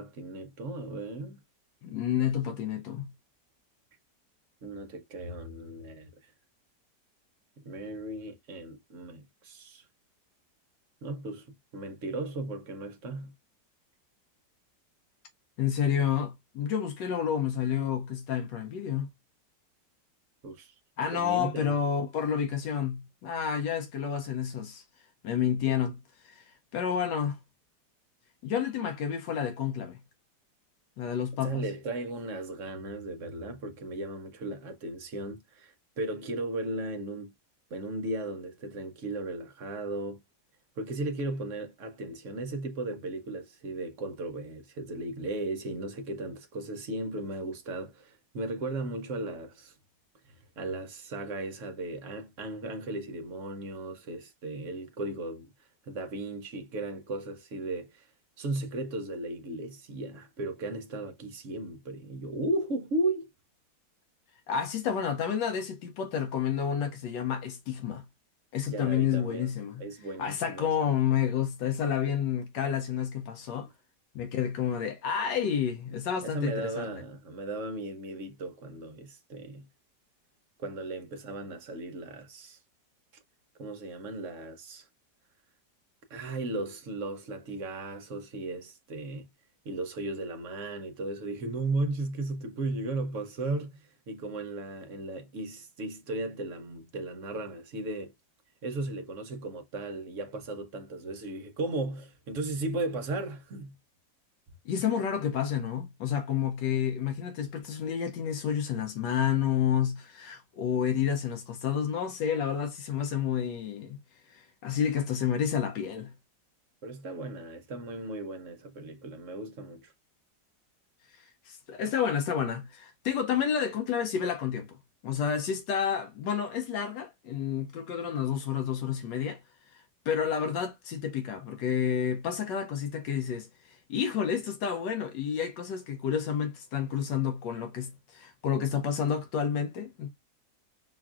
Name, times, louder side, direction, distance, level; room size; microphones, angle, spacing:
voice 1, 0.0-1.4 4.6-6.3 7.6-9.8 11.0-13.3 20.4-20.7 21.1-21.8 31.4-37.3 37.7-40.2 40.8-49.7 50.6-55.5 55.9-58.1 58.4-63.3 68.7-69.5 69.8-70.9 76.2-79.7 80.6-82.6 83.6-84.9 86.1-89.3 89.6-98.1 98.6-103.7 116.8-119.9, right 2 dB, 60° right, 0.9 m, -36 dB
voice 2, 1.8-3.1 15.6-19.1 21.0-24.8 25.2-26.0 26.2-26.4 26.7-27.4 28.4-30.0 31.0-31.6 64.5-68.0 68.5-69.8 70.2-73.7 74.1-76.9 104.7-114.0 114.3-116.1 121.5-124.8 125.0-129.4 130.1-140.1, left 8 dB, 85° left, 1.3 m, -30 dB
5.6 x 2.4 x 2.3 m
omnidirectional pair, 1.9 m